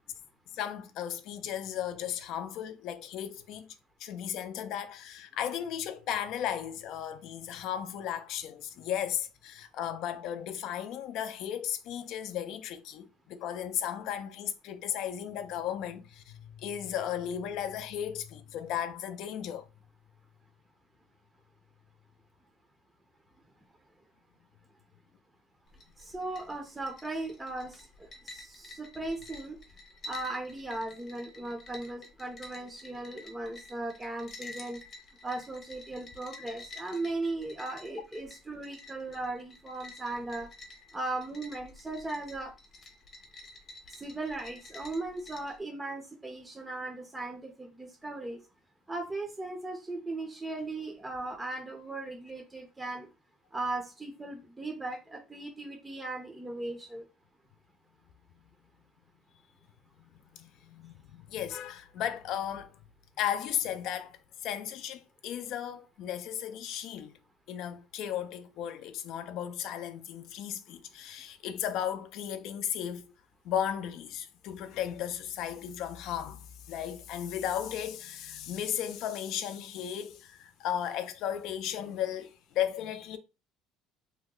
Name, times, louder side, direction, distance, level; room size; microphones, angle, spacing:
voice 1, 0.5-3.7 4.0-19.7 60.3-62.7 63.2-67.1 67.5-73.1 73.4-83.2, left 10 dB, 60° left, 0.4 m, -35 dB
sound 1, 25.7-45.6, left 2 dB, 35° left, 0.9 m, -50 dB
voice 2, 26.0-29.6 30.1-34.8 35.2-40.5 40.9-42.5 43.9-48.4 48.9-53.1 53.5-57.1, right 2 dB, 10° right, 0.5 m, -37 dB
2.8 x 2.1 x 3.7 m
cardioid pair, 125°, 0 cm